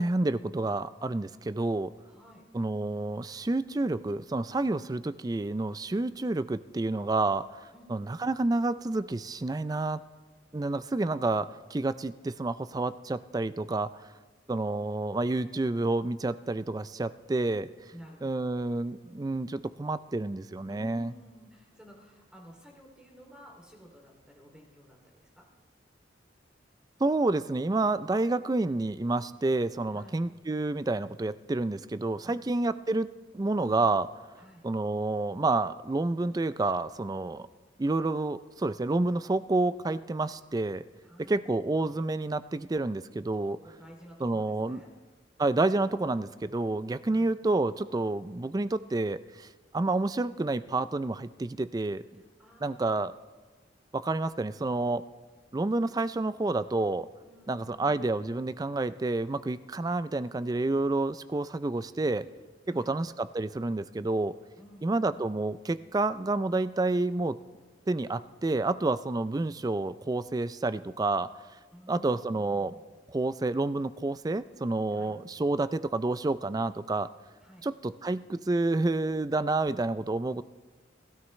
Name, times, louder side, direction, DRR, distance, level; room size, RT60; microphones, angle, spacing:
voice 1, 0.0-1.9 2.5-7.5 7.9-10.0 10.5-13.9 14.5-17.7 18.2-21.1 27.0-33.1 33.3-34.1 34.6-37.5 37.8-40.8 41.3-43.6 44.2-44.8 45.4-49.5 49.7-52.0 52.6-53.1 53.9-55.0 55.5-57.1 57.5-62.3 62.7-64.3 64.8-67.4 67.9-71.3 71.9-72.7 73.1-77.1 77.6-80.4, right 2 dB, 20° right, 14 dB, 0.3 m, -29 dB
voice 2, 2.0-2.5 7.7-7.9 17.9-18.6 20.7-25.5 29.9-30.2 32.2-32.8 34.4-34.7 41.0-41.4 43.5-44.9 47.0-47.3 52.1-53.1 57.2-58.1 62.7-63.0 64.5-65.2 71.7-72.8 74.9-75.2 77.4-77.7, equal, 5° right, 0 dB, 2.7 m, -53 dB
29.0 x 13.0 x 3.2 m, 1.3 s
head